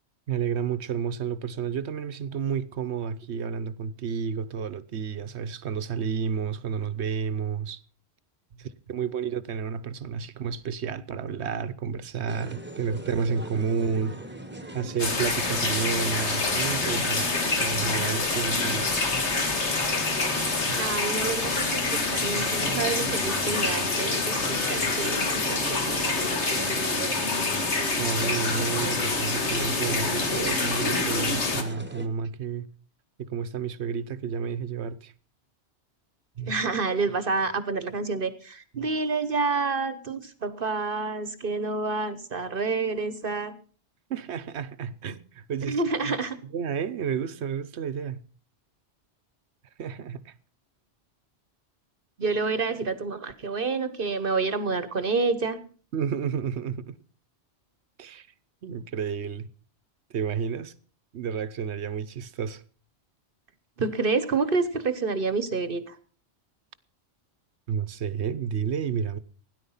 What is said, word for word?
Me alegra mucho, hermosa, en lo personal. Yo también me siento muy cómodo aquí hablando contigo todos los días, a veces cuando salimos, cuando nos vemos. Se siente muy bonito tener una persona así como especial para hablar, conversar, tener temas en común, hacer pláticas amenas. A mí me encanta en general estar contigo. Ay, no me digas eso porque no sabes lo feliz que me hace escucharte hablarte conmigo. Ay, linda, gracias. Y cuéntame cómo va tu familia, a tu mamá que, y cómo está mi suegrita que ya me dije llevarte. Les vas a, a poner la canción de Dile ya a tus papás que no vas a regresar. Oye, es buena idea, ¿eh? Me gusta, me gusta la idea. Yo le voy a ir a decir a tu mamá que bueno, que me voy a ir a mudar con ella. Increíble. ¿Te imaginas? De reaccionaría muy chistoso. ¿Tú crees? ¿Cómo crees que reaccionaría mi suegrita? No sé, dile y mira.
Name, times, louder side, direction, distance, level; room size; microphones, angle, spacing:
voice 1, 0.3-7.8 8.6-14.2 14.7-19.0 28.0-32.7 33.2-35.1 44.1-46.1 46.5-48.2 49.8-50.3 55.9-56.9 58.0-58.3 58.6-59.5 60.1-60.7 61.1-62.6 67.7-69.2, right 6 dB, 75° right, 1.1 m, -31 dB
sound 1, 12.3-32.1, right 1 dB, 10° right, 1.3 m, -39 dB
sound 2, 15.0-31.6, left 3 dB, 75° left, 2.2 m, -26 dB
voice 2, 20.7-27.1 36.4-43.5 45.6-46.4 52.2-55.6 63.8-66.0, right 4 dB, 55° right, 1.2 m, -29 dB
17.0 x 10.5 x 5.6 m
omnidirectional pair, 1.2 m